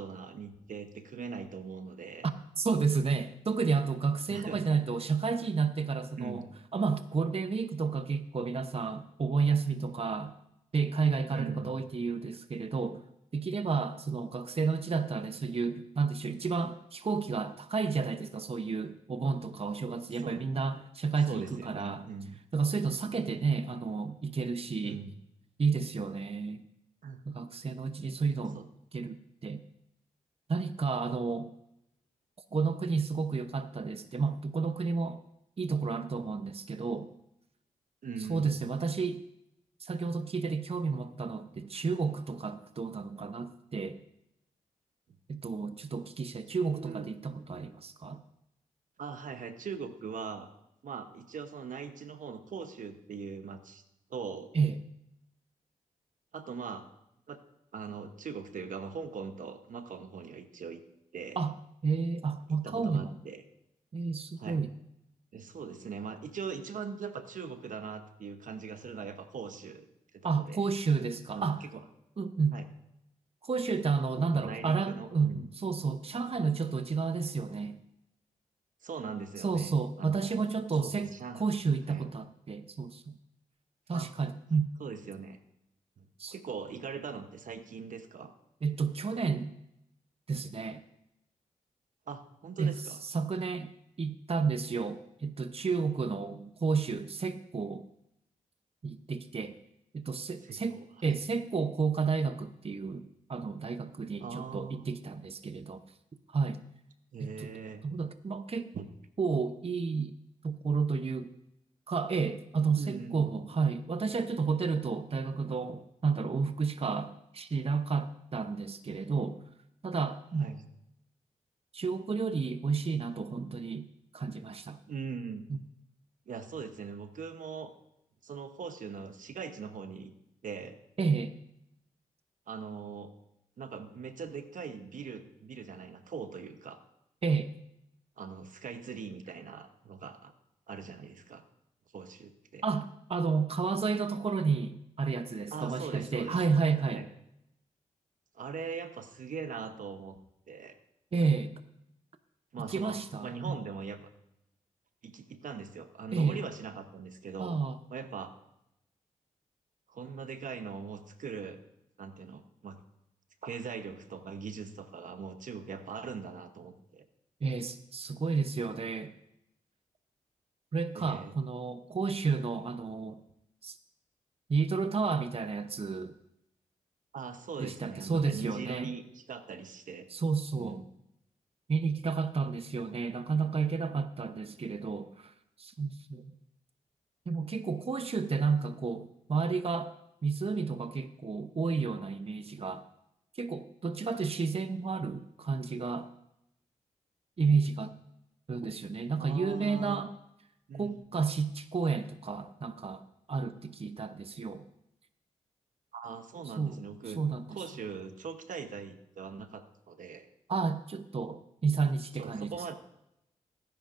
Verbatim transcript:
な日程って組めないと思うので、あ、そうですね。特にあと学生とかじゃないと、社会人になってからその、うん、あ、まあ、ゴールデンウィークとか結構皆さん、お盆休みとかで海外行かれる方多いっていうんですけれど、できればその学生のうちだったらね、そういう、なんでしょう、一番飛行機が高いじゃないですか、そういうお盆とかお正月、やっぱりみんな社会人行くそうですよね。うから、ん。だからそういうの避けてね、あの、行けるし、うん。いいですよね。学生のうちにそういうのをそう。行けるって。何か、あの、ここの国すごく良かったですって、まあ、どこの国もいいところあると思うんですけど、うん。そうですね、私、先ほど聞いてて興味持ったのって中国とかってどうなのかなって、えっと、ちょっとお聞きしたい。中国とかで行ったことありますか？あ、はいはい。中国は、まあ一応その内地の方の広州っていう町と、ええ、あとまあ、ま、あの中国というか、まあ、香港とマカオの方には一応行って、あ、ええ、あ、マ行ったことがあカオにも。って、ええ、すごい。はい。でそうですね。まあ一応一番やっぱ中国だなっていう感じがするのはやっぱ広州ってとこあ、で、広州ですか。あ、あの結構、うんうん。はい。広州ってあの、なんだろう、あら、内陸の、うん、うん、そうそう、上海のちょっと内側ですよね。そうなんですよね。そうそう。あの、私もちょっとそうそう、せ、上、広州行ったことあはい。って、そうそう。確かに。あ、うん。そうですよね。結構行かれたのって最近ですか？えっと、去年ですね。あ、本当で、ですか？昨年行ったんですよ。えっと、中国の広州、浙江に行ってきて、えっと、せ、せ、成功。はえ、い。浙江工科大学っていう、あの、大学にちょっと行ってきあたんですけれど、はい。あ、えっと、どうだった、まあ、結構いいところというか、ええ、あの、浙江うん。も、はい。私はちょっとホテルと大学の、なんだろう、往復しかしなかったんですけれど、ただ、うん、はい。中国料理美味しいなと本当に感じました。うん。うん、いや、そうですね。僕も、その広州の市街地の方に行って、ええ、あのなんかめっちゃでっかいビル、ビルじゃないな、塔というか、ええ、あの、スカイツリーみたいなのがあるじゃないですか。広州って。あ、あの、川沿いのところにあるやつですか、あ、そうです、そもしかして。はい、うです。はい、はい。はい。あれ、やっぱすげえなと思って、ええ、行きましまあその、まあ日た。うん、本でもやっぱ行き、行ったんですよ。あの、登りはええ、しなかったんですけど、あまあ、やっぱ、こんなでかいのをもう作る、なんていうの、まあ、経済力とか技術とかがもう中国やっぱあるんだなと思って。ええ、すすごいですよね。これか、こで、の、広州の、あの、リートルタワーみたいなやつあ、そうでしたっけ？ですね。あの、そうですよ虹色ね。に光ったりして、そううん。そう。見に行きたかったんですよね。なかなか行けなかったんですけれど。そうそう。でも結構広州ってなんかこう、周りが湖とか結構多いようなイメージが、結構どっちかというと自然もある感じが、イメージがあるんですよね。なんか有名あなー、うん。国家湿地公園とかなんかあるって聞いたんですよ。ああ、そうなんですね。そう、そうなん僕、広です。州長期滞在ではなかったので、ああ、ちょっとに、さんにちってそう、感じですか？そこまで、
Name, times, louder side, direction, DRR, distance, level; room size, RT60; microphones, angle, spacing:
voice 1, 0.0-2.3 4.3-4.7 6.2-6.4 11.3-11.7 20.2-20.4 21.3-22.4 24.8-25.2 27.0-27.2 28.5-28.6 38.0-38.5 46.6-47.1 49.0-50.5 50.8-53.8 54.1-54.5 56.3-56.9 57.3-57.4 57.7-60.8 61.1-61.4 62.6-63.4 64.4-64.6 65.3-69.9 70.1-70.7 71.3-71.8 72.5-72.7 74.3-75.4 78.8-80.5 80.8-81.4 81.9-82.0 83.9-84.1 84.8-85.4 86.0-88.3 92.1-93.0 100.4-101.2 104.2-104.9 107.1-107.9 108.7-108.9 112.7-113.3 120.4-120.6 124.9-125.5 126.3-127.7 128.2-130.1 130.4-130.8 132.5-133.1 133.6-136.8 138.2-140.3 140.7-141.4 141.9-142.6 145.5-146.4 146.9-147.0 148.3-150.2 150.5-150.8 152.5-154.1 155.0-157.6 157.9-158.3 159.9-161.6 162.0-162.8 163.4-167.1 171.0-171.4 177.1-180.1 180.5-180.8 199.2-200.0 200.7-201.0 205.9-207.2 207.5-210.3 212.2-212.7, right 6 dB, 75° right, 9 dB, 0.9 m, -41 dB
voice 2, 2.2-6.5 6.7-10.3 10.7-13.0 13.3-22.1 22.5-25.0 25.6-26.6 27.3-28.6 28.9-29.2 29.4-29.6 30.5-31.5 32.5-35.2 35.6-37.1 38.3-39.2 39.8-44.0 45.3-48.2 54.5-54.8 61.4-61.5 61.8-63.2 63.9-64.7 70.2-71.6 72.2-72.6 73.4-77.8 79.4-83.1 83.9-84.7 86.2-86.3 88.6-89.5 90.3-90.8 92.6-93.7 94.0-97.8 98.8-99.6 99.9-103.0 103.3-105.8 106.3-106.6 107.2-107.5 107.8-108.7 109.2-110.1 110.4-111.3 111.9-119.4 119.8-120.5 121.7-123.8 124.1-124.8 125.5-125.6 131.0-131.3 137.2-137.5 142.6-147.1 151.1-151.5 152.7-153.6 156.1-156.4 157.4-157.8 167.4-169.1 170.7-173.2 173.6-173.8 174.5-176.1 177.6-178.9 180.1-180.8 181.7-185.3 185.6-186.3 187.3-189.9 190.2-192.8 193.4-196.1 197.4-197.9 198.5-200.1 200.8-203.0 203.3-204.6 206.6-206.8 207.2-207.6 210.5-212.7, right 5 dB, 45° right, 10 dB, 0.8 m, -31 dB
18.5 x 10.5 x 2.6 m, 0.81 s
supercardioid pair, 40°, 14 cm